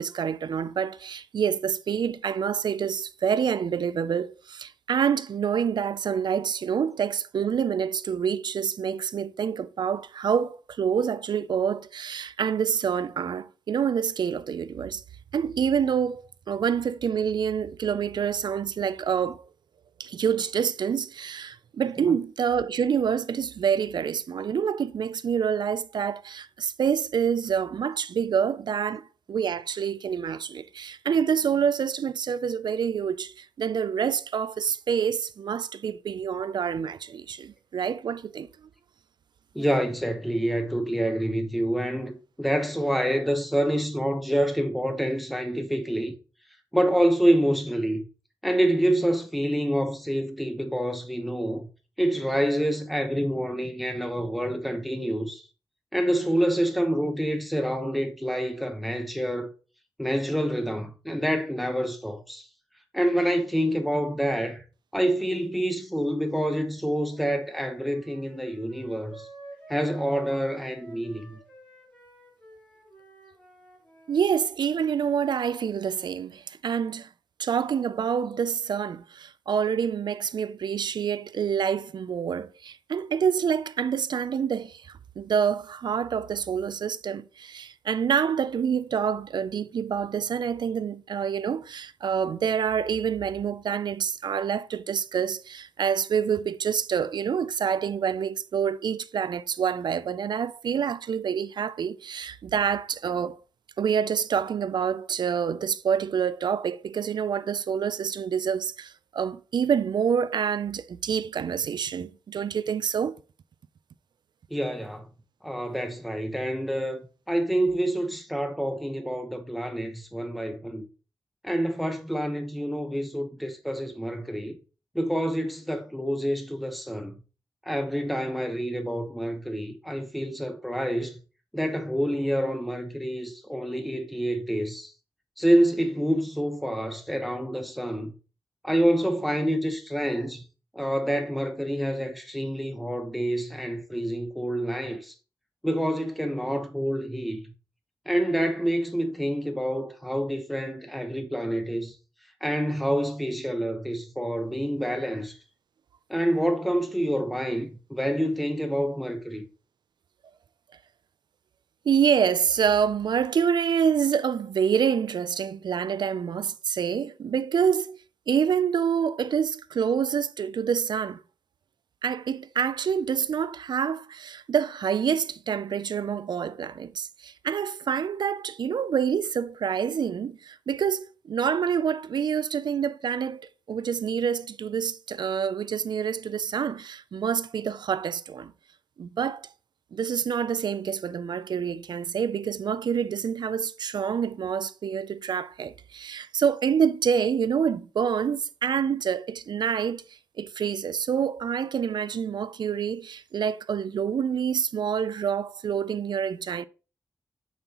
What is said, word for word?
is correct or not. But yes, the speed, I must say, it is very unbelievable. And knowing that sunlight, you know, takes only minutes to reach us makes me think about how close actually Earth and the sun are, you know, on the scale of the universe. And even though uh, one hundred fifty million kilometers sounds like a huge distance, but in the universe it is very very small, you know, like it makes me realize that space is uh, much bigger than we actually can imagine it. And if the solar system itself is very huge, then the rest of space must be beyond our imagination, right? What do you think? Yeah, exactly. I totally agree with you. And that's why the sun is not just important scientifically, but also emotionally. And it gives us feeling of safety because we know it rises every morning and our world continues. And the solar system rotates around it like a nature, natural rhythm, and that never stops. And when I think about that, I feel peaceful because it shows that everything in the universe has order and meaning. Yes, even you know what, I feel the same. And talking about the sun already makes me appreciate life more. And it is like understanding the the heart of the solar system. And now that we've talked uh, deeply about the sun, I think uh, you know uh, there are even many more planets are left to discuss, as we will be just uh, you know exciting when we explore each planets one by one. And I feel actually very happy that. Uh, we are just talking about uh, this particular topic, because you know what, the solar system deserves um, even more and deep conversation, don't you think so? Yeah, yeah, uh, that's right. And uh, I think we should start talking about the planets one by one. And the first planet, you know, we should discuss is Mercury because it's the closest to the sun. Every time I read about Mercury, I feel surprised that a whole year on Mercury is only eighty-eight days. Since it moves so fast around the sun, I also find it strange uh, that Mercury has extremely hot days and freezing cold nights because it cannot hold heat. And that makes me think about how different every planet is and how special Earth is for being balanced. And what comes to your mind when you think about Mercury? Yes, uh, Mercury is a very interesting planet, I must say, because even though it is closest to, to the sun, and it actually does not have the highest temperature among all planets. And I find that, you know, very surprising, because normally what we used to think, the planet which is nearest to this uh, which is nearest to the sun must be the hottest one. But this is not the same case with the Mercury, I can say, because Mercury doesn't have a strong atmosphere to trap heat. So in the day, you know, it burns, and uh, at night it freezes. So I can imagine Mercury like a lonely small rock floating near a giant.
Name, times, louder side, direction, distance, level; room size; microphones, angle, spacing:
voice 1, 0.0-15.0 15.3-19.5 20.0-38.7 74.1-77.1 77.4-103.4 103.8-113.2 161.9-168.0 168.3-171.2 172.0-188.5 189.0-189.5 189.9-200.0 200.4-206.6, right 7 dB, 70° right, 0.4 m, -27 dB
voice 2, 39.5-46.2 46.7-48.1 48.4-51.7 52.0-55.4 55.9-59.5 60.0-62.4 62.9-64.6 64.9-69.3 69.7-71.4 114.5-115.1 115.4-117.0 117.3-120.9 121.4-124.6 124.9-127.2 127.7-131.2 131.5-134.9 135.4-138.1 138.6-140.4 140.7-145.1 145.6-147.4 148.1-152.0 152.4-155.4 156.1-159.4, equal, ahead, 0.9 m, -27 dB
Wind instrument woodwind instrument, 67.0-74.3, right 2 dB, 15° left, 3.5 m, -50 dB
6.9 x 5.4 x 2.9 m
wide cardioid pair, 145°, 8 cm